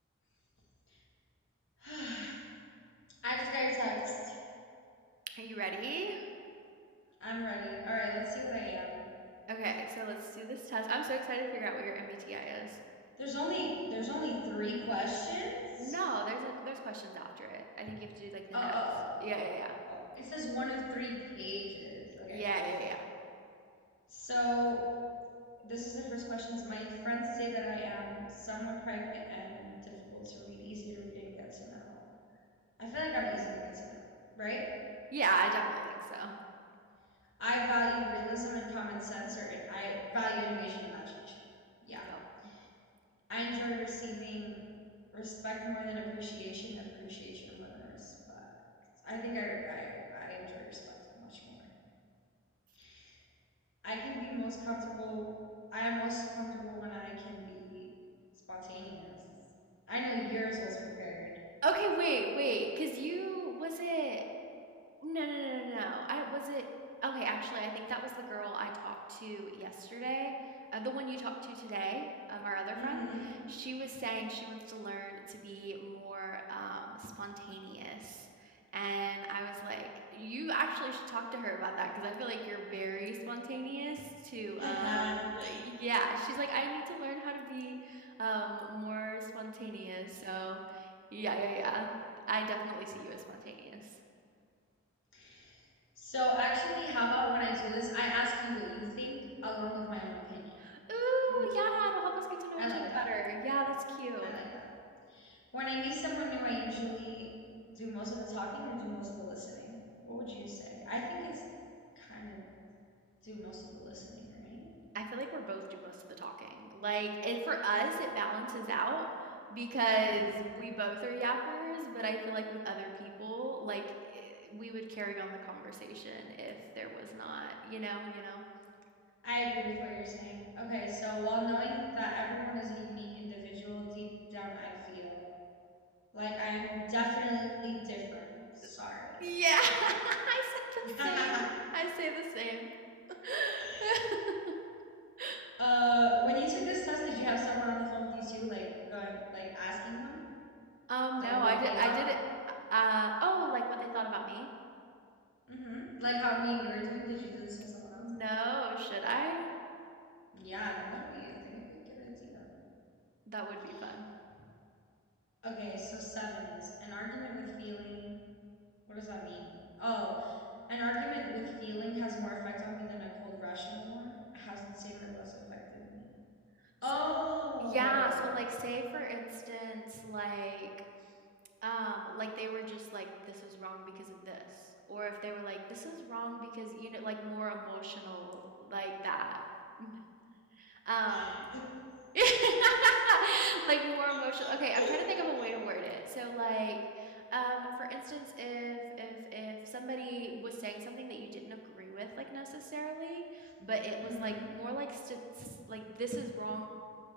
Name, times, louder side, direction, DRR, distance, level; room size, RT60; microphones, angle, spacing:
voice 1, 1.8-2.4 3.2-4.4 7.2-9.0 13.2-16.0 18.5-19.3 19.6-22.4 24.1-24.8 25.6-32.0 32.8-34.1 34.4-34.7 37.4-41.4 41.8-42.1 42.4-42.7 43.3-44.6 45.1-48.6 49.0-51.7 52.8-53.2 53.8-55.3 55.7-57.9 58.5-59.2 59.9-61.3 72.7-73.3 84.6-85.7 95.1-95.6 96.0-100.5 101.3-101.5 102.6-103.1 104.2-104.7 105.1-107.3 107.8-111.4 112.0-112.4 113.2-114.7 120.0-120.1 129.2-134.1 134.3-135.2 136.1-139.2 141.0-141.4 143.6-143.9 145.6-150.2 151.2-152.0 155.5-158.1 160.3-162.5 165.4-168.2 168.9-169.5 169.8-170.4 170.7-176.1 176.8-178.3 191.1-191.6 194.4-194.5 194.8-194.9 204.0-204.5, equal, 80° left, -3 dB, 1.6 m, -37 dB
voice 2, 5.4-6.3 9.5-12.8 15.8-18.7 19.2-19.8 22.3-23.0 35.1-36.4 42.0-42.2 42.4-42.5 61.6-64.2 65.0-66.7 67.0-70.3 70.7-91.9 92.3-93.8 100.6-104.3 114.9-128.4 139.2-141.4 141.7-142.7 143.1-144.3 145.2-145.5 150.9-152.2 152.5-154.5 157.9-159.5 163.3-164.1 177.6-180.7 181.6-189.4 189.8-190.0 190.6-191.5 192.1-206.7, right 3 dB, 45° right, 4 dB, 0.6 m, -35 dB
6.9 x 6.4 x 5.2 m, 2.3 s
head